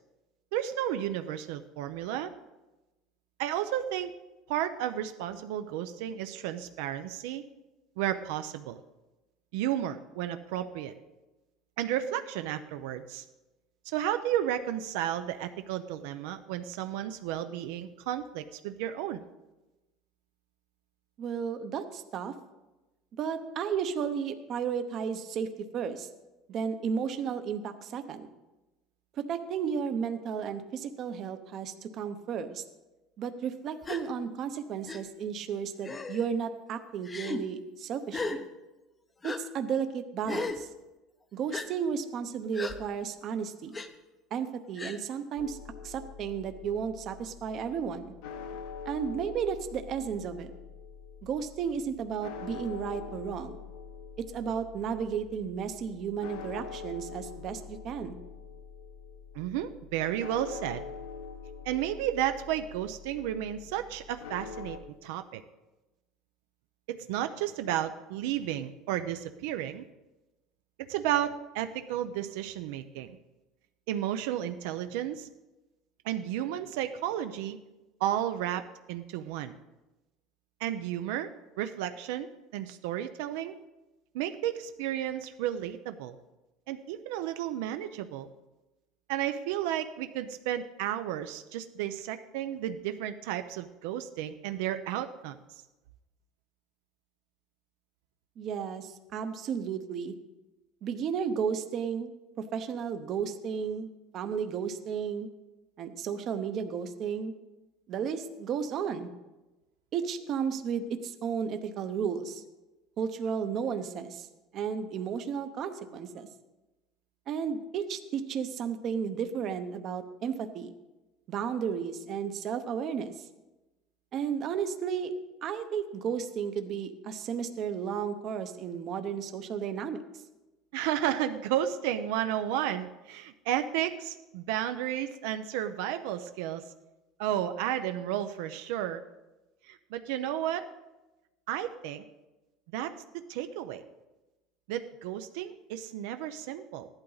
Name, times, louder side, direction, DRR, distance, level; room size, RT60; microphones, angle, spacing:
voice 1, 0.5-2.3 3.4-4.1 4.5-7.4 8.0-8.8 9.5-10.9 11.8-13.2 13.8-19.3 59.3-60.8 61.6-65.4 66.9-69.8 70.8-73.2 73.9-75.3 76.0-77.6 78.0-79.6 80.6-81.3 81.6-83.6 84.1-86.2 86.7-88.3 89.1-95.4 130.7-136.6 137.2-139.0 139.7-140.7 141.5-142.0 142.7-143.8 144.7-146.9, right 11 dB, 75° right, 9 dB, 0.6 m, -32 dB
voice 2, 21.2-22.3 23.2-26.1 26.5-28.3 29.2-32.6 33.2-38.5 39.2-40.7 41.3-43.8 44.3-45.6 45.8-48.1 48.8-50.5 51.2-53.6 54.2-58.1 98.4-100.1 100.8-105.3 105.8-107.3 107.9-109.1 109.9-112.4 113.0-114.3 114.5-116.3 117.3-120.7 121.3-123.2 124.1-125.1 125.4-130.0, right 7 dB, 35° right, 8 dB, 0.8 m, -33 dB
Gasp, 33.8-34.0 34.9-35.0 35.8-36.2 37.0-37.4 38.1-38.4 39.2-39.4 40.2-40.6 41.5-41.7 42.5-42.8 43.7-43.9 44.8-45.0, left 3 dB, 10° left, 0.6 m, -35 dB
sound 1, 45.4-64.8, left 6 dB, 75° left, 1.2 m, -45 dB
15.0 x 11.5 x 4.0 m, 1.1 s
cardioid pair, 175°, 0 cm